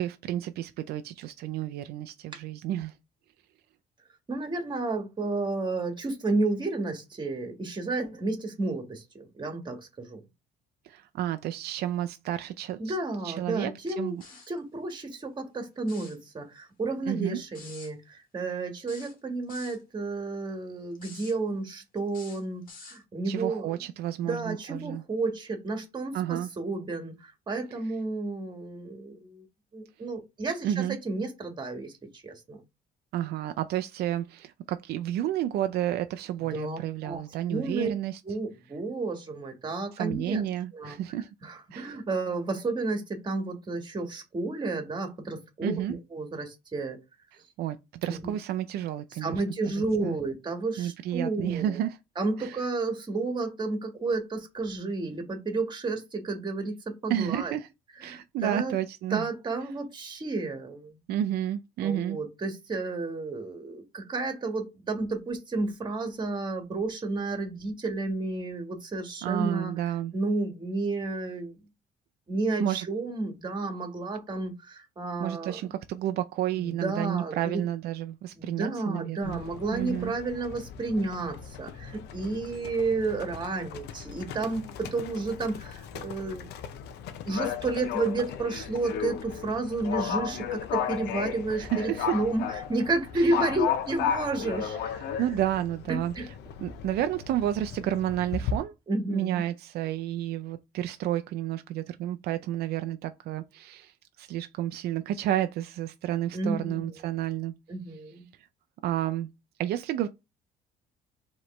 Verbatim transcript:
Вы, в принципе, испытываете чувство неуверенности в жизни? Ну, наверно, п чувство неуверенности исчезает вместе с молодостью, я вам так скажу. А, то есть чем, э, старше че с Да, да, человек, тем тем тем проще всё как-то становится, Мгм. уравновешеннее. Э, человек понимает, э, где он, что он, у Чего него хочет, да, возможно, чего тоже. хочет, на что он Ага. способен. Поэтому, н ну, я сейчас Мгм. этим не страдаю, если честно. Ага, а то есть, э, как и в юные годы это всё более Да, проявлялось, в да, юные, неуверенность о, боже мой, да, сомнения? конечно. Э, в особенности там вот еще в школе, да, в Мгм. подростковом возрасте. Ой, подростковый Мгм. самый тяжелый, Самый конечно, кажется, тяжелый. Да вы неприятный. что? Там тока слово там какое-то скажи или поперек шерсти, как говорится, погладь. Да, Та точно. та там вообще. Мгм, мгм. Вот, то есть, э, какая-то вот там, допустим, фраза, брошенная родителями, вот А, совершенно, да. ну, не ни о Может чём, да, могла там, может а очень как-то глубоко и иногда да, неправильно гл даже восприняться, да, да, наверно. могла Мгм. неправильно восприняться и ранить. И там потом уже там, э, уже сто лет в обед прошло, а ты эту фразу лежишь и как-то перевариваешь перед сном, никак переварить не можешь. Ну да, ну да. Н наверно, в том возрасте гормональный фон Мгм. меняется, и вот перестройка немножко идет организма, поэтому, наверное, так, э, слишком сильно качает из стороны в сторону Мгм. эмоционально. Мгм. Ам, а если гов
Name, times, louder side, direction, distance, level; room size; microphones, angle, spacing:
voice 1, 0.0-2.9 10.8-13.0 13.2-14.2 17.1-17.4 23.2-25.0 26.1-26.5 30.6-31.0 33.1-38.2 39.9-41.3 41.7-42.0 45.6-46.0 47.6-49.7 50.0-50.2 50.8-52.0 52.4-52.6 57.1-57.7 58.0-59.3 61.1-62.2 69.2-70.1 72.6-72.9 75.2-79.4 79.7-80.1 91.5-92.2 93.1-93.4 94.8-94.9 95.2-96.1 96.6-98.7 99.1-107.5 108.8-109.3 109.6-110.1, right 12 dB, 70° right, 0.4 m, -31 dB
voice 2, 4.3-10.2 12.8-14.2 14.5-23.8 24.2-29.4 29.7-31.9 32.2-32.6 36.5-37.2 37.5-37.9 38.2-40.4 40.7-40.9 41.4-47.0 48.0-48.3 49.2-51.8 52.2-57.5 58.0-58.8 59.1-61.0 61.8-69.7 70.1-71.6 72.3-75.6 76.5-77.6 78.3-86.5 87.2-95.4 95.9-96.3 98.9-99.4 106.3-106.9 107.7-108.3, right 3 dB, 25° right, 1.5 m, -31 dB
sound 1, 14.2-14.6 15.8-16.2 17.5-17.9 18.9-19.8 20.9-21.4 22.1-23.0, left 4 dB, 55° left, 1.8 m, -48 dB
Livestock farm animals working animals, 79.2-98.6, left 8 dB, 80° left, 0.6 m, -35 dB
4.8 x 3.1 x 3.2 m
cardioid pair, 110°, 17 cm